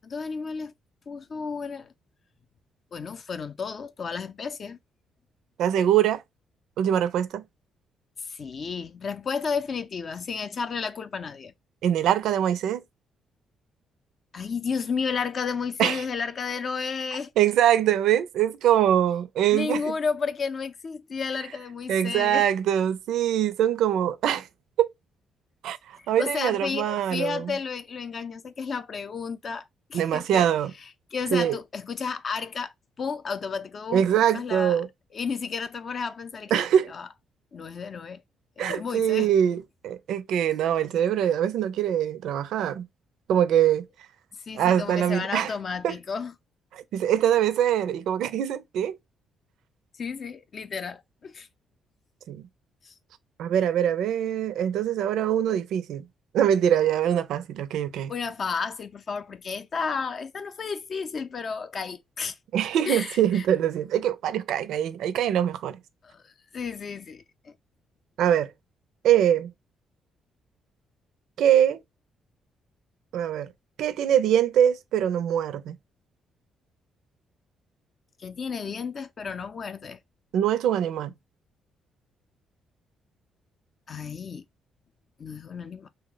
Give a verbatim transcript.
¿Cuántos animales puso una? Bueno, fueron todos, todas las especies. ¿Estás segura? Última respuesta. Sí, respuesta definitiva, sin echarle la culpa a nadie. ¿En el arca de Moisés? Ay, Dios mío, el arca de Moisés, el arca de Noé. Exacto, ¿ves? Es como... es- Ninguno, porque no existía el arca de Moisés. Exacto, sí, son como... O Ahorita me sea, fí- atraparon. fíjate lo, lo engañosa que es la pregunta. Que, Demasiado. que, o sea, Sí, tú escuchas arca, pum, automático buscas la... exacto. Y ni siquiera te pones a pensar que ah, no es de Noé, es de Moisés. Sí, e- es que no, el cerebro a veces no quiere trabajar. Como que Sí, sí, como hasta que la se van mitad automático. dice, esta debe ser. Y como que dice, ¿qué? Sí, sí, literal. Sí. A ver, a ver, a ver. Entonces ahora uno difícil. No, mentira, ya, a ver, una fácil. Ok, ok. Una fácil, por favor, porque esta, esta no fue difícil, pero caí. Lo siento, lo siento. Es que varios caen ahí. Ahí caen los mejores. Sí, sí, sí. A ver. Eh, ¿qué? A ver. ¿Qué tiene dientes pero no muerde? Que tiene dientes, pero no muerde. No es un animal. Ahí, no es un animal.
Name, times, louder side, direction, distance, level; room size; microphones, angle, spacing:
voice 1, 0.0-0.7 1.1-1.9 2.9-4.8 8.2-11.5 14.3-17.3 19.5-22.5 26.2-29.6 29.9-30.5 31.1-34.8 35.1-36.6 36.9-37.1 37.5-38.2 38.6-39.3 44.5-46.3 50.0-51.5 52.8-52.9 58.1-62.4 62.9-63.5 66.0-67.5 78.2-80.0 83.9-84.4 85.2-85.9, left 5 dB, 50° left, 0.5 m, -32 dB
voice 2, 5.6-6.2 6.8-7.4 11.8-12.8 15.8-16.0 17.4-19.9 21.9-24.5 24.8-24.9 25.6-27.5 29.9-30.7 31.3-31.5 33.9-34.9 36.5-36.9 38.6-42.9 43.3-43.9 44.5-45.5 45.8-46.0 46.7-49.0 52.3-52.4 53.4-56.1 56.3-58.1 62.5-65.8 68.2-68.5 69.0-69.5 71.4-71.8 73.1-73.5 73.8-75.8 80.3-81.1, right 10 dB, 80° right, 0.4 m, -23 dB
2.8 x 2.1 x 3.8 m
cardioid pair, 90°, 0 cm